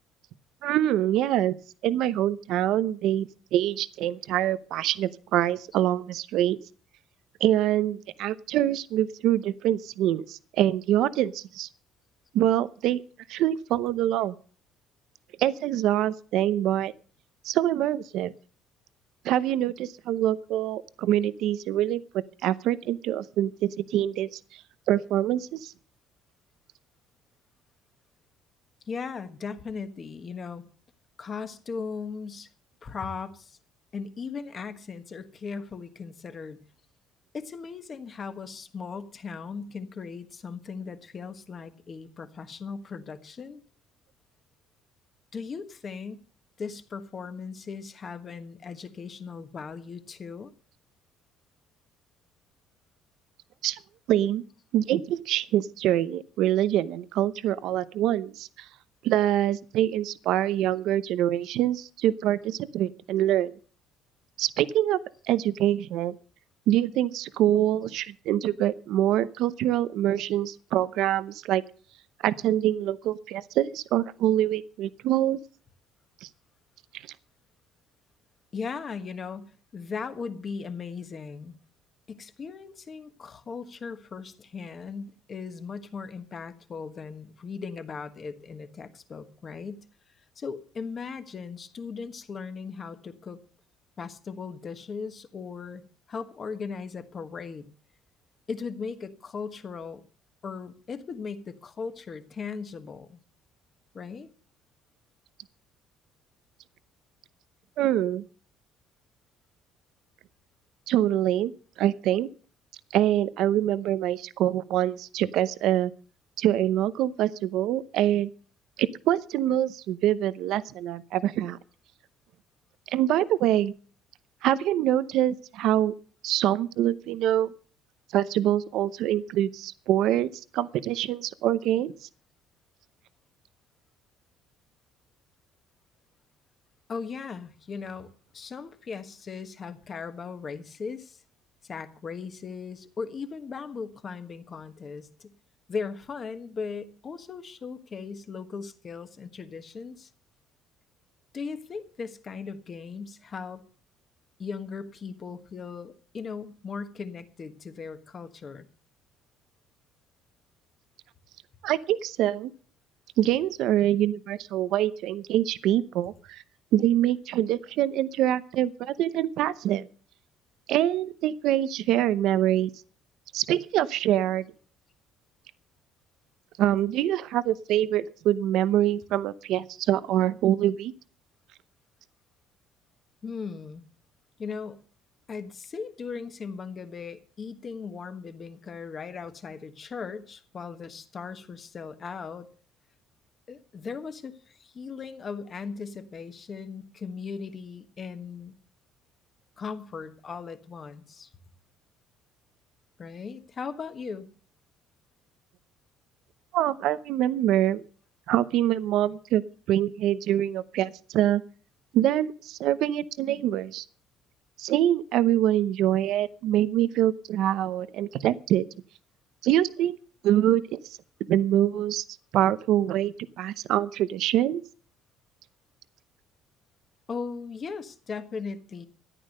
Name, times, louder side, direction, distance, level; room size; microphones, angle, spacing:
voice 1, 0.6-1.6 1.8-6.6 7.4-11.7 12.3-13.0 13.3-14.3 15.4-16.9 17.4-18.3 19.2-24.4 24.9-25.7 53.6-53.8 54.1-54.4 54.7-58.7 59.0-63.5 64.4-65.0 65.3-66.1 66.7-71.6 72.2-75.4 76.2-76.3 107.8-108.3 110.9-111.5 111.8-112.3 112.9-115.9 116.4-118.3 118.8-121.6 122.9-123.7 124.4-125.9 126.2-127.5 128.1-131.9 161.6-162.5 163.2-166.4 166.7-169.9 170.7-172.7 173.3-174.4 176.6-180.9 206.5-207.8 208.3-209.4 209.7-211.4 211.9-213.8 214.6-218.6 219.4-220.0 220.2-220.8 221.3-222.0 222.3-224.6, right 12 dB, 60° right, 0.7 m, -25 dB
voice 2, 28.9-30.6 31.2-32.5 32.8-33.6 33.9-36.6 37.3-43.6 45.3-46.2 46.6-50.5 78.5-81.5 82.1-89.8 90.4-93.4 94.0-95.8 96.1-97.7 98.5-100.0 100.4-103.2 103.9-104.3 136.9-138.1 138.3-141.2 141.6-145.3 145.7-150.1 151.3-153.6 154.4-158.7 183.2-183.8 184.4-184.8 185.3-192.5 193.5-198.5 199.6-201.3 203.0-204.3 227.1-228.9, left 5 dB, 25° left, 1.3 m, -38 dB
14.0 x 11.0 x 6.5 m
cardioid pair, 180°, 0 cm